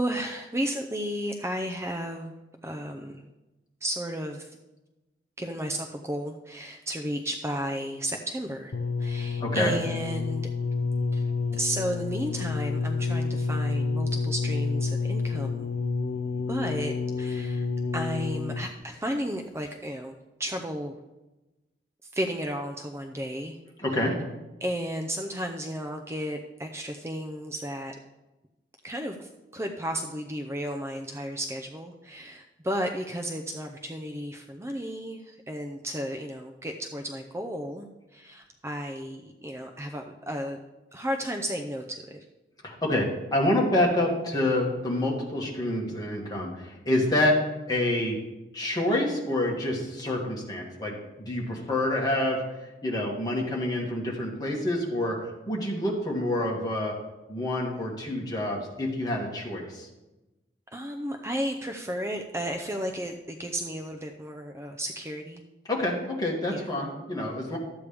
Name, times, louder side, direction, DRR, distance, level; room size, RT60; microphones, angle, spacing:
voice 1, 0.0-2.3 2.6-3.3 3.8-4.5 5.4-8.7 9.0-10.5 11.1-11.3 11.5-15.7 16.5-17.7 17.9-20.1 20.4-21.0 22.1-23.6 24.0-24.1 24.6-27.9 28.8-40.6 40.9-42.2 60.7-65.4 66.5-66.6, equal, 15° right, 4 dB, 0.6 m, -33 dB
sound 1, 8.7-18.8 19.7-19.8, left 4 dB, 60° left, 0.5 m, -29 dB
voice 2, 9.4-9.8 23.8-24.2 42.6-47.4 47.7-48.2 48.5-50.9 51.2-52.4 52.8-56.9 57.3-59.9 65.7-67.6, left 1 dB, 25° left, -2 dB, 2.2 m, -27 dB
13.0 x 8.4 x 3.4 m, 1.0 s
head